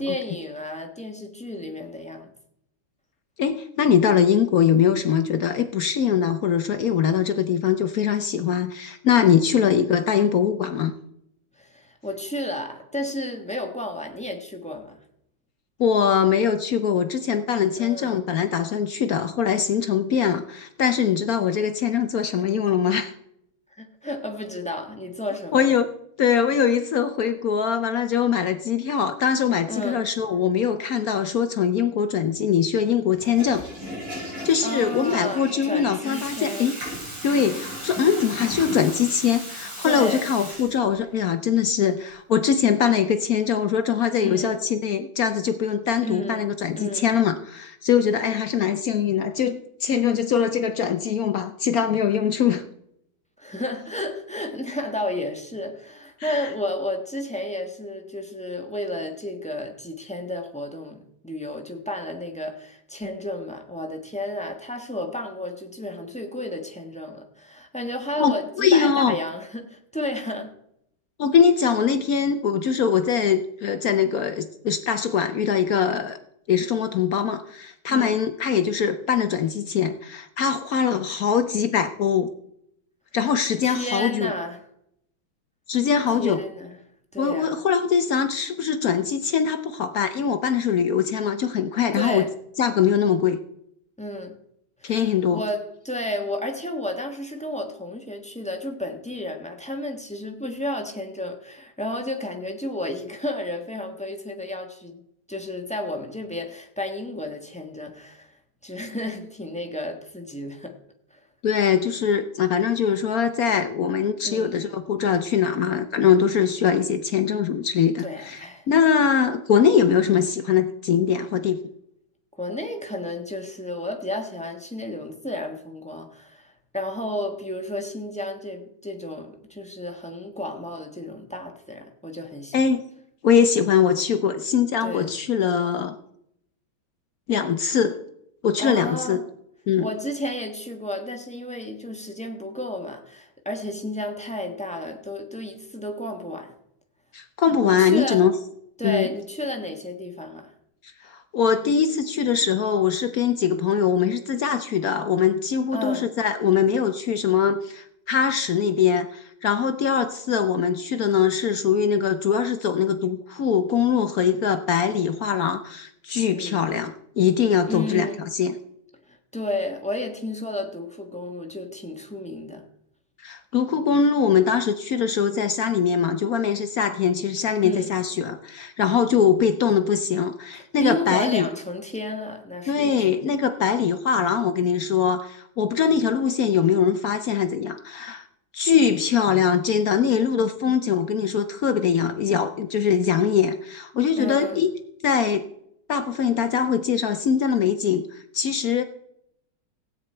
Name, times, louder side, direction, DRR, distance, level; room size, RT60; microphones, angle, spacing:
voice 1, 0.0-2.3 11.6-15.0 17.8-18.2 23.8-25.8 29.7-30.0 34.6-36.8 39.8-40.3 44.2-44.7 46.0-47.2 53.4-70.5 77.9-78.2 83.6-84.7 86.2-86.8 87.1-87.6 91.9-92.3 94.0-94.4 94.8-105.0 105.3-108.3 108.6-110.8 114.2-114.6 118.0-118.6 122.4-132.5 134.8-135.1 138.6-139.3 139.8-146.5 147.6-148.3 148.8-150.5 155.7-156.1 166.3-166.6 167.7-168.2 169.1-172.6 177.6-177.9 180.5-183.2 194.2-194.6, left 1 dB, 5° left, 4 dB, 0.9 m, -32 dB
voice 2, 3.4-10.9 15.8-23.1 25.5-25.9 26.2-33.6 34.4-36.7 37.2-52.6 56.2-56.5 68.2-69.2 71.2-76.2 76.5-82.3 83.1-84.3 85.7-86.4 87.2-92.3 92.6-93.4 94.8-95.4 111.4-118.4 118.7-121.6 132.5-132.8 133.2-135.9 137.3-138.0 138.4-139.2 139.7-139.9 147.1-148.3 148.8-149.1 151.0-168.5 173.2-181.5 182.7-188.2 188.5-194.7 195.0-195.4 195.9-198.8, left 8 dB, 70° left, 9 dB, 0.9 m, -22 dB
Water tap faucet / Toilet flush, 33.1-41.1, equal, 70° right, 7.5 m, -36 dB
16.5 x 9.0 x 4.3 m, 0.75 s
omnidirectional pair, 2.2 m